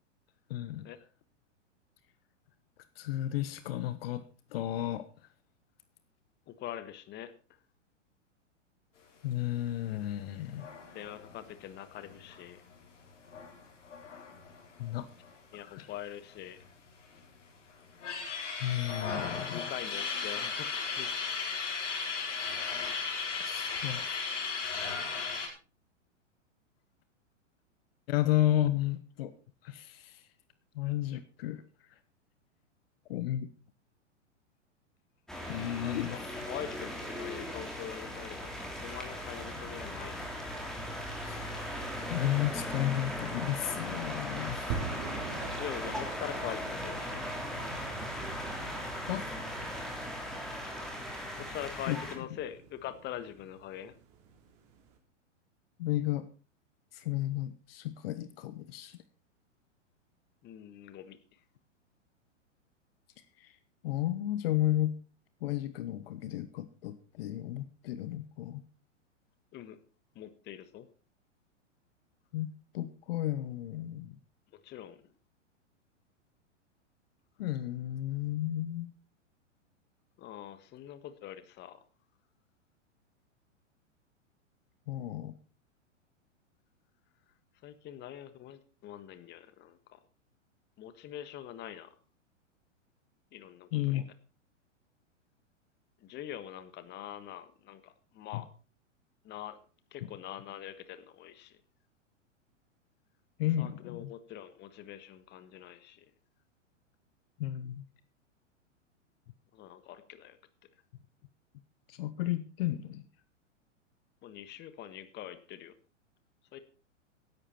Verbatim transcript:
うん。え、普通でしかなかった。う怒られるしね。ーん。電話かかってきて泣かれるし、な、イヤホン壊れるし、うーん。にかいも電話かかってくるし。そう。やだー、ほんと。原宿、ゴミ。うーん。アイテムすぐ倒せるみたいな。手前の原宿だよね。誰も使わないと思いますね。強いね。どっから帰ったの？あ、どっから帰ってくのせい、受かったら自分の加減。これが、それが社会かもしれん。うーん、ゴミ。ああ、じゃあお前も Y 軸のおかげで受かったって思ってるのか。うむ、持っているぞ。ほんとかよ。もちろん。うーん。ああ、そんなことよりさ、ああ、最近大学マジでつまんないんだよね、なんか。モチベーションがないな。いろんなことに対して。授業もなんかなあなあ、なんか、まあ、なあ、結構なあなあで受けてるの多いし。えサークでももちろんモチベーション感じないし。うん。あとなんかあるっけ、大学って。サークル行ってんの？もうにしゅうかんにいっかいは行ってるよ。最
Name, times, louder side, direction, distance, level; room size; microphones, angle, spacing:
voice 1, 0.5-0.9 2.9-5.0 9.2-10.7 14.8-15.1 15.6-15.9 18.6-19.6 23.4-24.2 28.1-29.3 29.6-30.3 30.7-31.6 33.1-33.5 35.5-36.4 41.2-41.8 42.1-44.7 49.1-49.3 51.9-52.0 55.8-56.3 56.9-59.0 63.4-63.6 63.8-65.0 65.4-68.6 72.3-74.2 77.4-78.9 84.9-85.3 93.7-94.0 98.3-98.4 103.4-104.1 107.4-107.8 111.9-113.0, left 13 dB, 50° left, 1.2 m, -33 dB
voice 2, 6.5-7.3 10.9-12.6 15.5-16.6 19.2-21.3 35.8-36.2 36.5-40.3 45.5-47.3 51.4-53.9 60.4-61.4 69.5-69.8 70.1-70.9 74.6-75.0 80.2-81.8 87.6-90.0 90.8-91.9 93.3-93.7 96.0-98.5 99.2-99.6 99.9-101.6 103.6-106.0 109.5-110.4 114.2-115.7 116.5-116.6, left 11 dB, 30° left, 1.4 m, -44 dB
sound 1, 10.5-15.7 15.9-16.0 16.3-17.3 17.7-25.5, left 5 dB, 70° left, 4.4 m, -36 dB
sound 2, 35.3-52.2, equal, ahead, 3.4 m, -38 dB
sound 3, 44.7-55.0, right 6 dB, 45° right, 3.8 m, -45 dB
15.5 x 11.0 x 4.4 m
hypercardioid pair, 110°, 37 cm